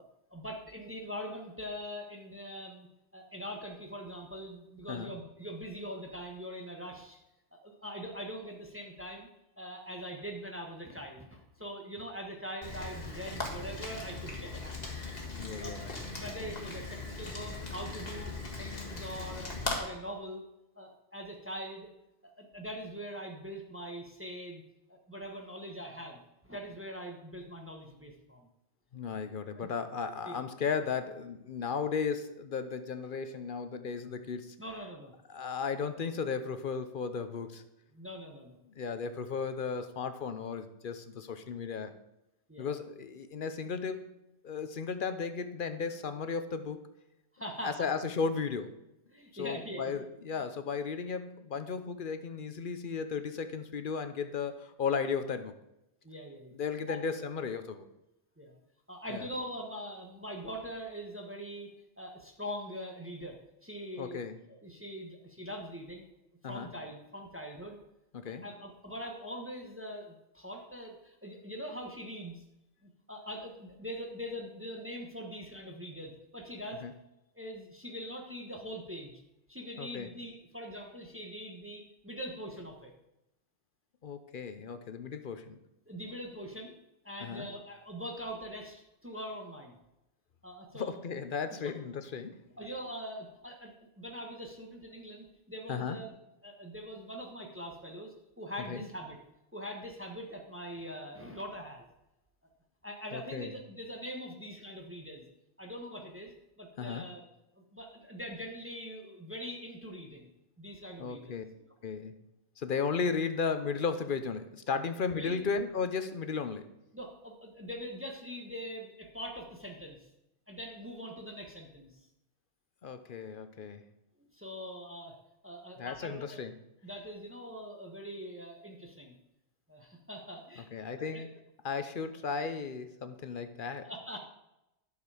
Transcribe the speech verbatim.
But in the environment uh, in um, uh, in our country, for example, because Uh-huh. you're you're busy all the time, you're in a rush. Uh, I, don't, I don't get the same time uh, as I did when I was a child. So you know, as a child, I read whatever I could get, Yeah, uh, yeah. whether it was a technical book, how to do things, or, or a novel. Uh, as a child, uh, that is where I built my, say, uh, whatever knowledge I have. That is where I built my knowledge base from. No, I got it. But uh, I, I- I'm See, scared that nowadays the the generation nowadays the kids, no, no, no, no. I don't think so. They prefer for the books. No, no, no, no. Yeah, they prefer the smartphone or just the social media Yeah. because i- in a single tap, uh, single tap they get the entire summary of the book as a, as a short video. Yeah, So by yeah. yeah, so by reading a bunch of book, they can easily see a thirty seconds video and get the whole idea of that book. Yeah, yeah, yeah. They will get the entire summary of the book. Yeah. Uh, and you Yeah. know, um, uh, my daughter is a very uh, strong uh, reader. She Okay. she she loves reading Uh from huh. child from childhood. And, Okay. uh, but I've always uh, thought, uh, y- you know how she reads. Uh, uh, there's a there's a there's a name for these kind of readers. What she does Okay. is she will not read the whole page. She will read Okay. the, for example, she read the middle portion of it, Okay. Okay. The middle portion. the middle portion, Uh and huh. uh, uh, work out the rest through her own mind. Uh, so, Okay. That's so very interesting. uh, you know, uh, uh, uh, when I was a student in England, there Uh was uh, huh. uh, there was one of my class fellows who had this Okay. habit, who had this habit that my uh, daughter has. And, and I think there's a, Okay. there's a name of these kind of readers. I don't know what it is, but Uh huh. uh, but they're generally very into reading. These kind of Okay. readers. Okay. So they only read the middle of the page only, starting from middle to end, or just middle only. No, uh, uh, they will just read a, a part of the sentence and then move on to the next sentence. Okay. Okay. So uh, uh, uh, That's I, I, interesting. that is, you know, uh, very uh, interesting. Okay. I think I should try something like that.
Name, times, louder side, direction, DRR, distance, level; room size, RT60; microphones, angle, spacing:
voice 1, 0.0-2.9 3.1-7.2 7.5-9.3 9.6-14.9 15.6-20.4 20.8-21.9 22.4-24.6 24.9-28.5 29.6-29.7 30.2-30.4 34.6-35.1 37.9-38.6 42.5-42.7 47.3-47.9 49.1-50.1 50.3-50.4 56.0-56.5 56.9-57.0 58.4-58.6 58.9-64.2 64.6-66.0 66.4-67.8 68.4-72.4 72.8-76.8 77.3-79.1 79.5-82.9 85.9-86.7 87.0-89.8 90.4-90.9 92.6-96.1 96.4-99.2 99.5-101.8 102.8-105.3 105.6-107.2 107.6-110.3 110.6-111.4 115.2-115.4 116.9-120.0 120.5-121.9 124.3-125.2 125.4-126.4 126.8-129.2 129.7-130.7 131.0-131.2 133.8-134.2, equal, 10° right, 2 dB, 1.2 m, -43 dB
Rain, 12.6-19.8, left 3 dB, 35° left, 1.8 m, -39 dB
voice 2, 15.3-16.1 28.9-34.6 35.3-37.6 38.7-42.0 42.6-44.1 44.4-46.8 47.6-48.7 49.3-55.6 56.6-57.9 59.1-59.3 64.0-64.4 66.4-66.7 68.1-68.4 76.8-76.9 79.8-80.1 84.0-85.6 87.2-87.5 90.7-92.4 95.7-96.0 98.7-98.9 103.1-103.5 106.8-107.1 111.0-111.4 111.8-112.1 112.6-116.7 122.8-123.8 125.8-126.5 130.6-131.3 131.6-133.9, left 5 dB, 50° left, 10 dB, 0.8 m, -35 dB
11.0 x 6.9 x 4.9 m, 0.89 s
omnidirectional pair, 1.3 m